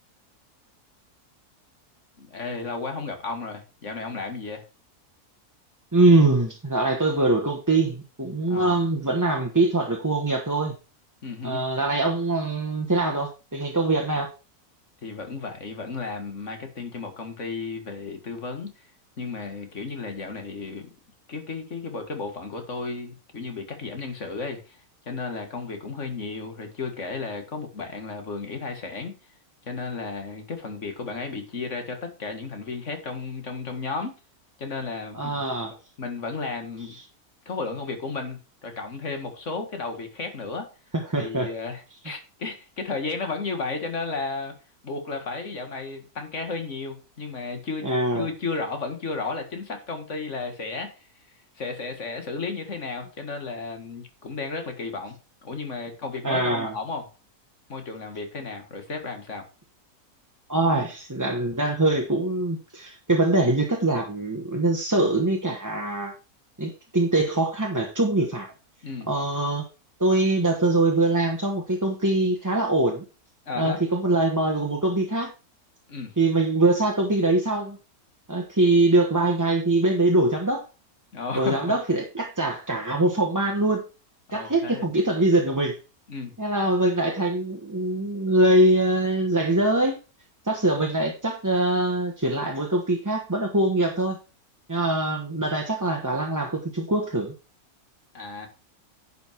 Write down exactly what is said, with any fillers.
Ê, lâu quá không gặp ông rồi. Dạo này ông làm cái gì vậy? Ừm, dạo này tôi vừa đổi công ty cũng Ờ, um, vẫn làm kỹ thuật ở khu công nghiệp thôi. ừ hứ. Ờ, dạo này ông um, thế nào rồi? Tình hình công việc nào? Thì vẫn vậy, vẫn làm marketing cho một công ty về tư vấn. Nhưng mà kiểu như là dạo này cái cái cái cái bộ cái bộ phận của tôi kiểu như bị cắt giảm nhân sự ấy. Cho nên là công việc cũng hơi nhiều, rồi chưa kể là có một bạn là vừa nghỉ thai sản. Cho nên là cái phần việc của bạn ấy bị chia ra cho tất cả những thành viên khác trong trong trong nhóm. Cho nên là À, mình vẫn làm có khối lượng công việc của mình, rồi cộng thêm một số cái đầu việc khác nữa, thì ờ, cái, cái thời gian nó vẫn như vậy, cho nên là buộc là phải dạo này tăng ca hơi nhiều, nhưng mà chưa chưa à, chưa rõ vẫn chưa rõ là chính sách công ty là sẽ sẽ sẽ sẽ xử lý như thế nào, cho nên là cũng đang rất là kỳ vọng. Ủa nhưng mà công việc mới của ông à, ổn không? Môi trường làm việc thế nào, rồi sếp làm sao? ôi, đang, đang hơi cũng cái vấn đề như cắt giảm nhân sự với cả những kinh tế khó khăn ở chung thì phải. Ừ. Ờ, tôi đợt vừa rồi vừa làm cho một cái công ty khá là ổn. Ờ Ờ, hả. thì có một lời mời của một công ty khác, Ừ. thì mình vừa sang công ty đấy xong, ờ, thì được vài ngày thì bên đấy đổi giám đốc. Ồ. Đổi giám đốc thì lại cắt giảm cả một phòng ban luôn, cắt hết Ok. cái phòng kỹ thuật vision của mình. Ừ. Thế là mình lại thành người ờ, rảnh rỗi, sắp sửa mình lại chắc ờ, chuyển lại một công ty khác vẫn là khu công nghiệp thôi, nhưng mà đợt này chắc là khả năng làm công ty Trung Quốc thử. À,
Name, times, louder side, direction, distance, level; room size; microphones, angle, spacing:
voice 1, 2.2-4.6 8.5-8.8 11.2-11.6 15.0-18.9 19.2-20.9 21.3-29.2 29.7-34.2 34.6-35.4 36.0-37.0 37.5-40.7 41.2-44.6 44.8-51.1 51.6-55.1 55.4-57.1 57.7-59.5 68.8-69.1 73.5-73.8 75.9-76.1 81.1-81.8 84.3-84.9 86.1-86.3 98.1-98.5, left 4 dB, 50° left, 2.2 m, -33 dB
voice 2, 5.9-10.7 11.4-14.3 35.1-35.7 40.9-41.5 47.8-48.3 56.2-56.7 60.5-66.1 66.6-68.5 69.1-69.7 70.0-73.0 73.5-75.3 76.2-77.8 78.3-80.6 81.3-83.9 84.3-85.8 86.4-90.0 90.4-94.2 94.7-97.3, right 2 dB, 15° right, 1.1 m, -23 dB
10.5 x 5.7 x 4.6 m
omnidirectional pair, 1.6 m